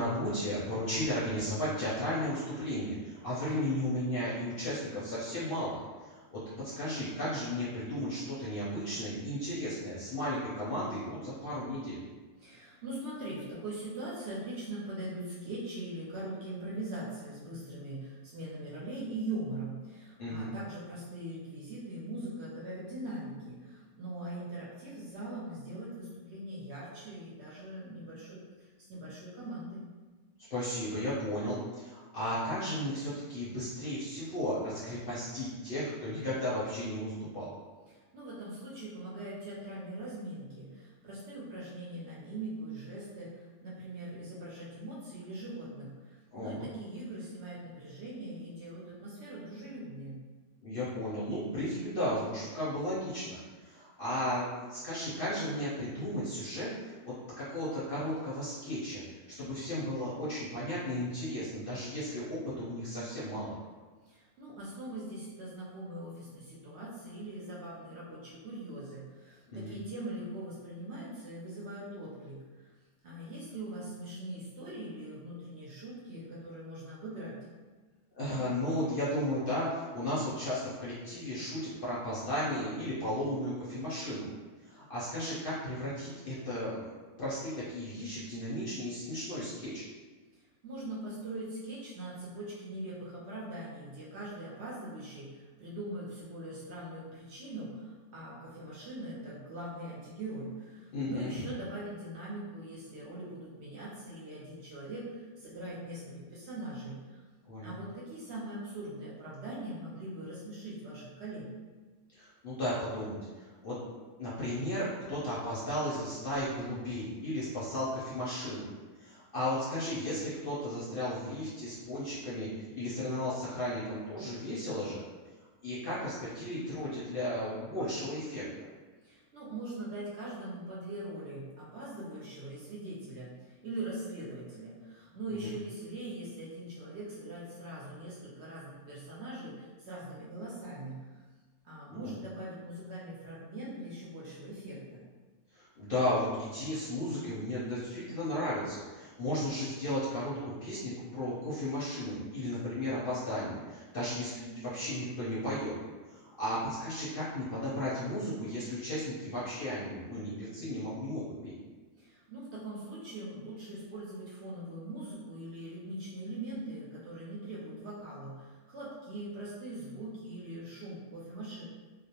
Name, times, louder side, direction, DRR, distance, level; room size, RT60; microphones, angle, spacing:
voice 1, 0.0-12.0 20.2-20.5 30.5-37.5 46.3-46.7 50.6-63.6 69.5-69.8 78.2-84.3 84.6-86.8 87.2-89.8 100.9-101.5 107.5-107.7 112.1-113.8 114.2-118.6 119.0-125.0 125.6-128.5 135.3-135.5 141.9-142.1 145.5-155.8 156.1-161.5, left 1 dB, 55° left, -9 dB, 0.6 m, -35 dB
voice 2, 12.4-29.8 37.9-50.2 64.0-72.4 73.0-77.4 90.3-107.2 107.6-111.5 129.0-141.0 141.6-145.0 162.0-171.6, right 1 dB, 65° right, -6 dB, 0.8 m, -41 dB
2.4 x 2.0 x 2.8 m, 1.3 s
omnidirectional pair, 1.4 m